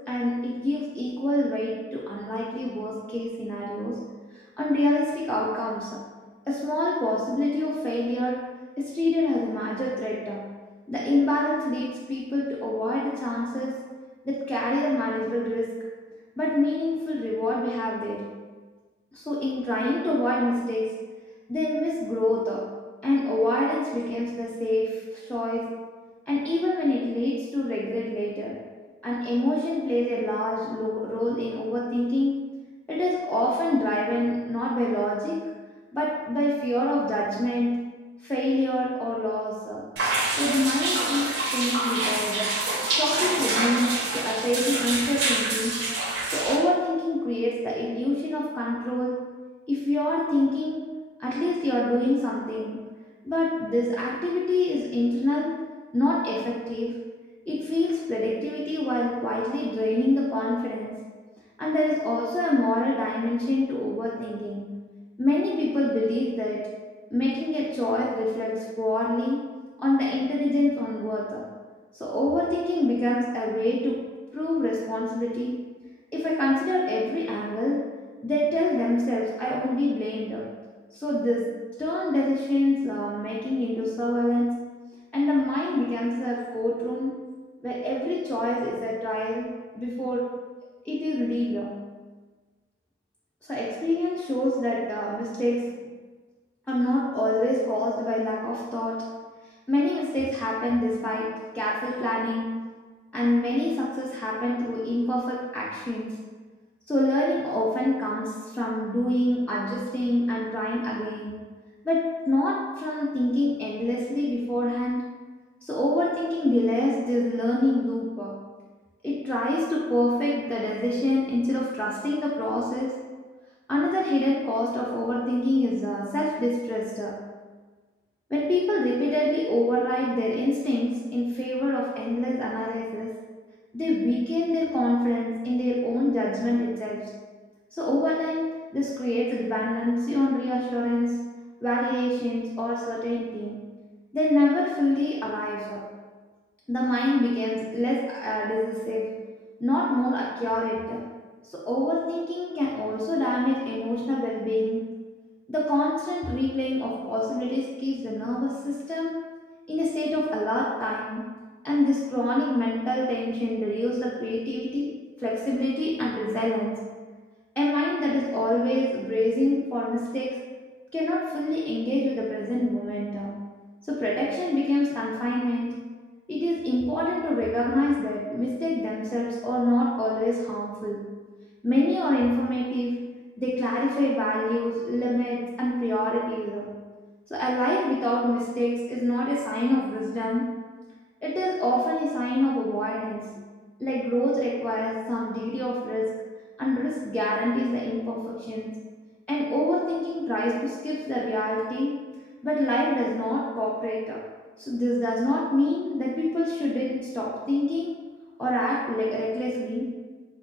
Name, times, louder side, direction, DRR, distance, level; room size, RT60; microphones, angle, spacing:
voice 1, 0.1-4.0 4.6-6.0 6.5-10.5 10.9-13.8 14.2-15.7 16.4-18.4 19.1-20.9 21.5-22.7 23.0-25.7 26.3-28.6 29.0-32.5 32.9-35.4 35.9-37.8 38.2-39.9 40.3-42.6 43.0-45.8 46.2-49.3 49.7-52.8 53.2-55.7 55.9-57.0 57.5-61.0 61.6-64.7 65.2-66.7 67.1-69.5 69.8-71.4 71.9-74.1 74.3-75.6 76.1-77.9 78.2-80.5 80.9-81.5 81.8-84.6 85.1-87.2 87.6-89.5 89.7-90.3 90.8-91.8 93.4-95.7 96.7-99.1 99.7-102.6 103.1-106.2 106.9-111.4 111.8-115.1 115.6-118.4 119.0-123.0 123.7-127.3 128.3-133.1 133.7-137.1 137.7-141.2 141.6-143.7 144.1-145.8 146.7-149.1 149.6-151.0 151.4-154.9 155.5-159.2 159.7-161.3 161.6-164.9 165.2-166.9 167.6-170.4 170.9-173.4 173.9-175.7 176.3-181.1 181.6-183.0 183.4-186.8 187.3-190.5 191.2-193.4 193.8-196.1 196.6-198.7 199.3-202.0 202.4-204.2 204.6-208.0 208.4-210.0, left 1 dB, 10° left, -7 dB, 0.3 m, -26 dB
sound 1, 40.0-46.6, right 2 dB, 65° right, 0.5 m, -26 dB
4.3 x 2.2 x 2.6 m, 1.4 s
head